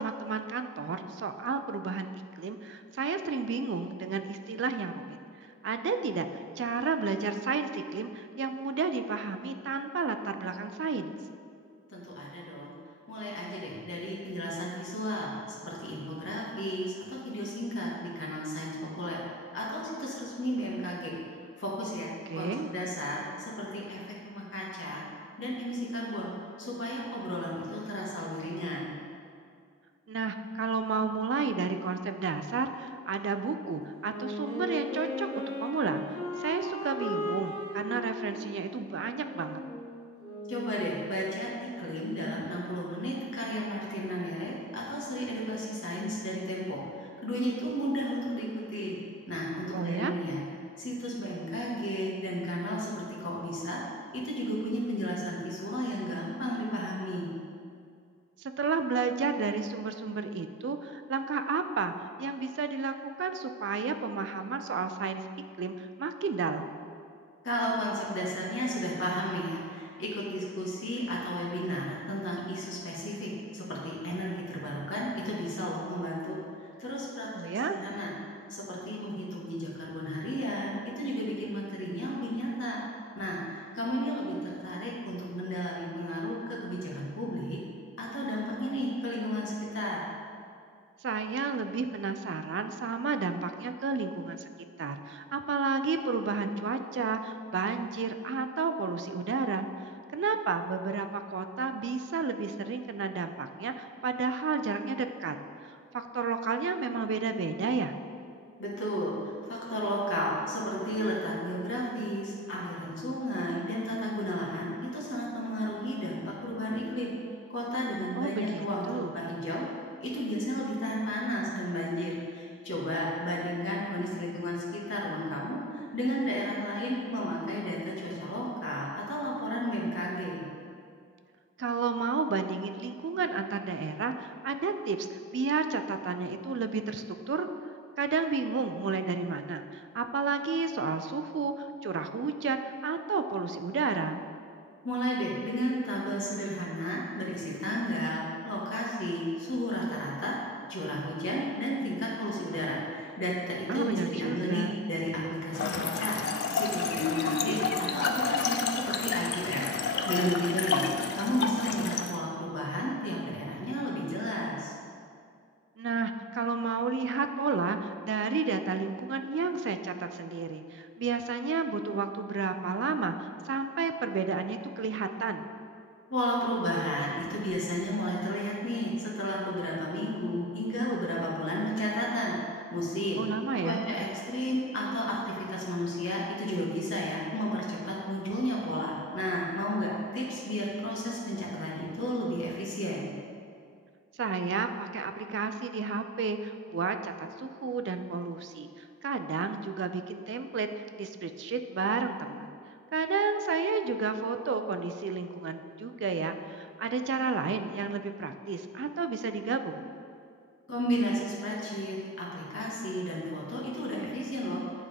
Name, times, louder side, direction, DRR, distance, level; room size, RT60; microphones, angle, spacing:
voice 1, 0.0-2.1 2.4-5.2 5.6-11.1 22.3-22.7 30.1-36.0 36.4-39.6 49.7-50.2 58.4-65.2 65.6-66.7 77.3-77.8 91.0-94.4 94.8-99.7 100.1-105.4 105.9-107.9 118.2-119.1 131.6-137.5 138.0-144.2 153.7-154.8 165.8-175.4 183.2-183.8 194.2-198.7 199.0-202.5 202.9-209.8, right 4 dB, 65° right, 9 dB, 0.4 m, -31 dB
voice 2, 11.9-12.7 13.1-15.3 15.7-19.2 19.5-21.2 21.6-25.0 25.4-26.3 26.6-29.0 40.5-49.0 49.3-50.4 50.8-53.8 54.1-57.3 67.4-77.3 77.7-78.1 78.5-82.8 83.1-87.6 88.0-90.0 108.6-117.1 117.5-119.6 120.0-130.4 144.8-150.4 150.7-156.2 156.5-164.7 176.1-183.2 183.6-193.1 210.7-214.6, equal, 85° left, -4 dB, 1.4 m, -33 dB
Wind instrument woodwind instrument, 34.0-40.7, left 1 dB, 15° left, 1.4 m, -37 dB
Trickle dribble / Fill (with liquid), 155.5-162.2, left 5 dB, 55° left, 0.4 m, -30 dB
9.7 x 3.6 x 3.4 m, 2.3 s
head